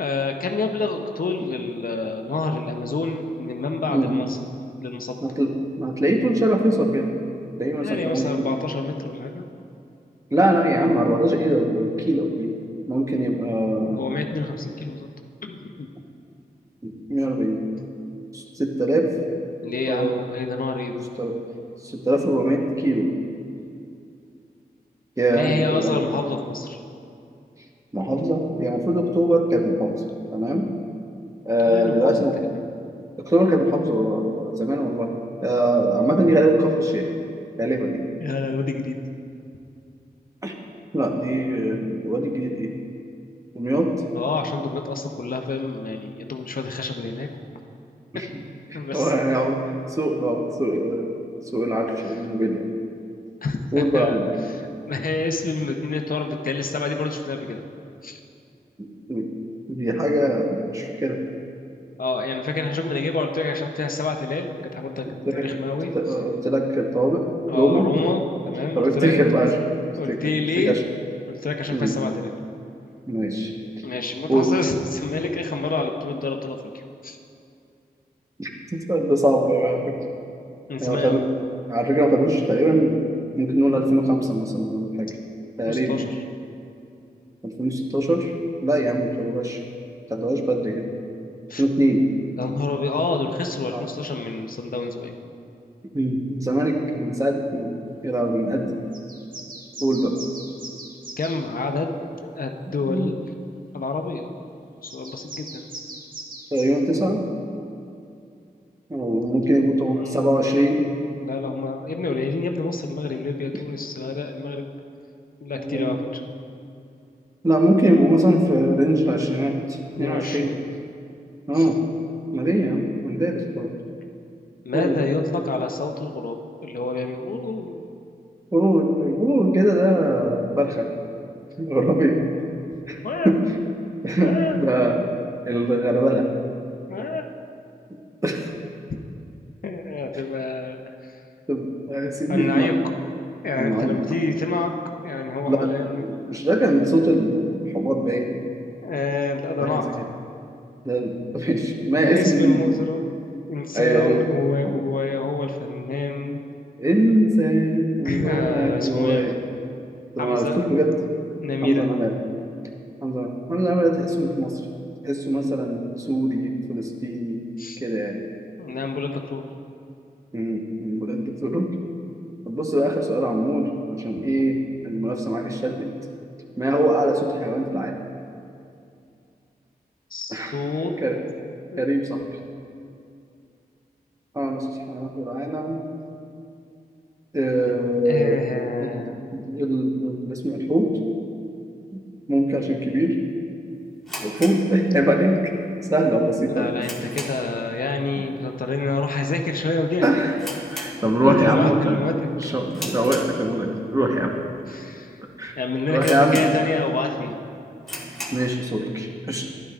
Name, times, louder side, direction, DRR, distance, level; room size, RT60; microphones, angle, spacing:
voice 1, 0.0-4.4 4.8-5.2 7.8-9.4 13.8-15.1 15.4-15.9 19.6-21.1 25.2-26.8 31.7-32.3 32.5-32.6 38.2-39.0 44.1-47.3 48.7-49.1 52.0-52.1 53.4-54.2 54.5-57.6 58.0-58.2 62.0-65.9 67.5-69.2 70.0-70.8 71.3-72.3 73.8-77.2 80.7-81.3 85.7-86.2 91.5-91.6 92.4-95.2 101.2-103.2 103.7-104.3 104.8-105.7 110.0-110.7 111.2-114.7 115.4-116.1 119.9-120.6 121.5-121.6 124.6-127.8 133.0-133.3 134.2-134.6 136.9-137.2 139.6-141.2 142.0-142.7 143.4-144.7 145.0-146.4 148.8-149.9 152.0-153.1 153.5-156.4 158.0-159.2 160.2-160.6 161.4-161.9 167.6-167.8 168.6-169.4 180.1-180.9 181.7-181.9 188.1-189.2 196.5-200.3 201.0-202.3 204.4-205.2 205.6-207.4, left 3 dB, 60° left, 4 dB, 0.7 m, -27 dB
voice 2, 5.2-7.1 7.6-8.5 10.3-12.5 12.9-14.0 16.8-17.6 18.3-19.1 19.9-20.2 21.2-21.4 21.8-23.1 25.2-26.0 27.9-30.0 30.3-30.7 31.4-32.4 33.2-35.1 35.4-37.1 37.6-38.1 40.4-40.5 40.9-42.7 43.5-43.9 48.1-48.3 48.7-49.6 49.9-51.1 51.5-52.7 53.7-54.3 59.1-59.3 59.7-61.2 65.3-65.5 65.9-67.2 67.5-67.9 68.7-69.7 70.1-70.2 70.7-70.8 71.7-71.9 73.1-73.5 74.3-74.5 78.4-79.9 80.8-81.2 81.7-83.0 83.4-85.1 85.6-86.0 87.4-88.3 88.6-89.6 90.1-90.9 91.6-92.1 93.7-93.9 95.9-97.7 98.0-98.8 99.8-100.1 102.9-103.1 106.5-107.2 108.9-110.9 115.6-115.9 117.4-120.5 121.5-121.8 122.3-123.7 124.7-125.1 128.5-130.9 131.6-132.2 132.8-133.0 133.2-133.4 134.0-135.0 135.4-136.3 138.2-138.5 141.5-142.7 143.6-144.0 145.5-148.4 149.6-149.9 150.8-152.7 153.7-154.2 154.6-154.7 156.8-159.4 160.1-160.9 161.6-162.1 163.0-164.5 165.0-167.4 167.8-168.2 170.3-171.7 172.5-175.9 176.6-177.9 180.3-180.5 181.0-181.2 181.8-182.2 184.3-185.8 187.3-188.4 188.8-190.9 192.3-193.2 194.2-195.4 195.9-196.7 200.0-200.3 200.7-204.3 205.4-205.5 205.9-206.4 208.3-209.5, right 1 dB, 20° right, 2 dB, 1.1 m, -22 dB
sound 1, 98.9-101.4 104.9-106.6, right 2 dB, 60° right, 1.1 m, -39 dB
sound 2, 194.0-195.4 195.7-195.8 196.3-197.6 197.9-198.2 198.5-198.6 199.3-199.6 199.8-199.9 200.3-201.5 201.9-202.2 202.7-203.8 204.4-204.5 205.1-205.2 205.4-205.5 206.0-207.0 207.3-207.4 207.8-208.5, left 1 dB, ahead, 1.8 m, -35 dB
11.5 x 11.0 x 2.5 m, 2.5 s
cardioid pair, 55°, 16 cm